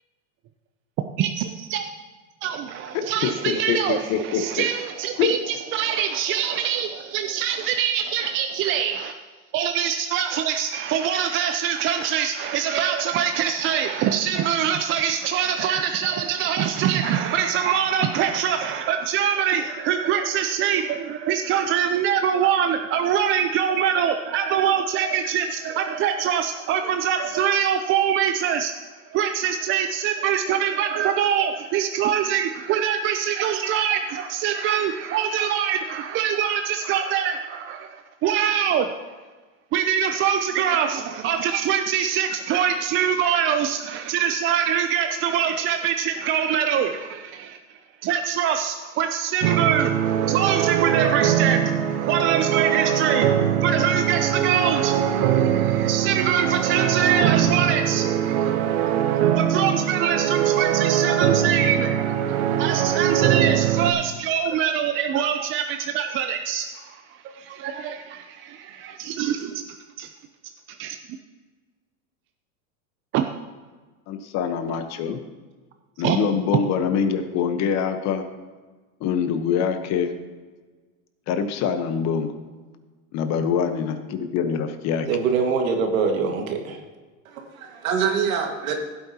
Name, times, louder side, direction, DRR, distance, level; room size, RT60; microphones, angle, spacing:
voice 1, 2.4-4.0 4.3-9.1 9.5-28.7 29.1-38.9 39.7-47.6 48.0-58.7 59.1-67.0 67.2-69.6 70.0-70.1 70.7-71.0 73.1-73.2 76.0-76.2, right 8 dB, 30° right, 6 dB, 0.5 m, -24 dB
voice 2, 2.9-4.4 5.2-5.3 74.1-75.2 76.0-78.2 79.0-80.1 81.3-82.3 83.1-85.1, left 7 dB, 40° left, 9 dB, 1.1 m, -24 dB
sound 1, 49.4-63.9, right 10 dB, 55° right, 1.0 m, -22 dB
voice 3, 85.1-86.8 87.3-88.7, right 5 dB, 75° right, 4 dB, 1.8 m, -24 dB
15.5 x 8.7 x 2.9 m, 1.3 s
supercardioid pair, 120°, 41 cm